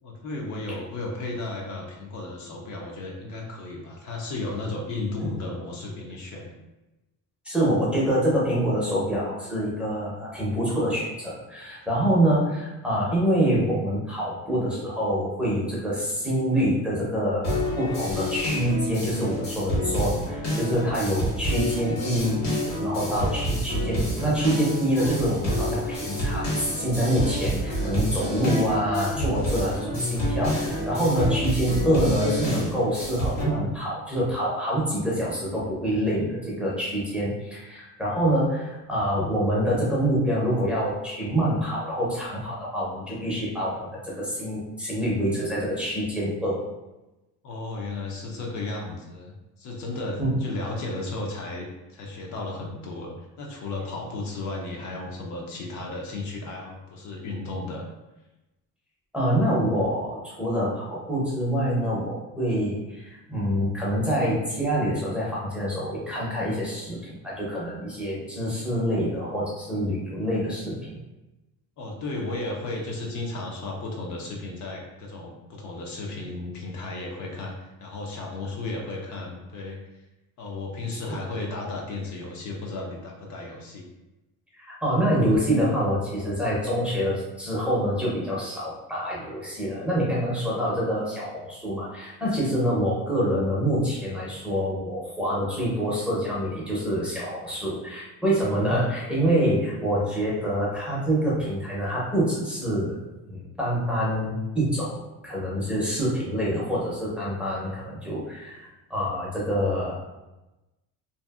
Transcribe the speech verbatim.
哦，对，我有我有佩戴呃苹果的手表，我觉得应该可以吧。它是有那种运动的模式给你选的。是我我觉得这个苹果的手表是一个呃挺不错的选择。然后呢，啊、因为我们跑步的时候会有这个心率的这个呃不同的区间，就是我们说的 zone，就是它有区间一，然后到区区间，那区间一呢，就是我们好像平常现在目前可能走路啊、坐着啊这种心跳。然后呢，区间二呢是能够适合我们跑，就是跑好几个小时都不会累的这个区间。然后呢，呃，我们的这个目标如果要去慢跑，然后长跑的话，我们就必须把我们的这个心心率维持在这个区间二。哦，原来是这个样子，是真的就嗯。了解了之后才才学到了很多。那除了跑步之外，你还有什么其他的兴趣爱好，不是运动的？呃，那我除了跑步之外呢，我会，嗯，可能在家里的时候，在房间的时候，会看看一些视频吧，就可能一些知识类的或者是旅游类的视频。哦，对，我也会，就是经常刷不同的视频，在各种不同的视频平台也会看，然后小红书也会看。对，呃，我平时还会打打电子游戏，不知道你打不打游戏？哦，那游戏的话，我其实在中学的之后呢，就比较少打游戏了。那你刚刚说到这个小红书嘛，那其实呢，我个人呢，目前来说，我花的最多社交媒体就是小红书。为什么呢？因为我觉得它这个平台呢，它不只是嗯单单一种可能是视频类的，或者是单单可能就啊、呃这个。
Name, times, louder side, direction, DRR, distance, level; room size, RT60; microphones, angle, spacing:
voice 1, 0.0-6.5 47.4-57.9 71.8-79.8 80.4-83.9, left 2 dB, 55° left, -1 dB, 0.6 m, -34 dB
voice 2, 7.5-22.4 22.8-46.6 50.2-50.4 59.1-71.0 84.6-103.0 103.3-110.0, equal, 5° right, -7 dB, 0.6 m, -26 dB
sound 1, 17.4-33.4, equal, 75° left, 1.3 m, -28 dB
2.6 x 2.5 x 2.3 m, 1.0 s
cardioid pair, 130°, 35 cm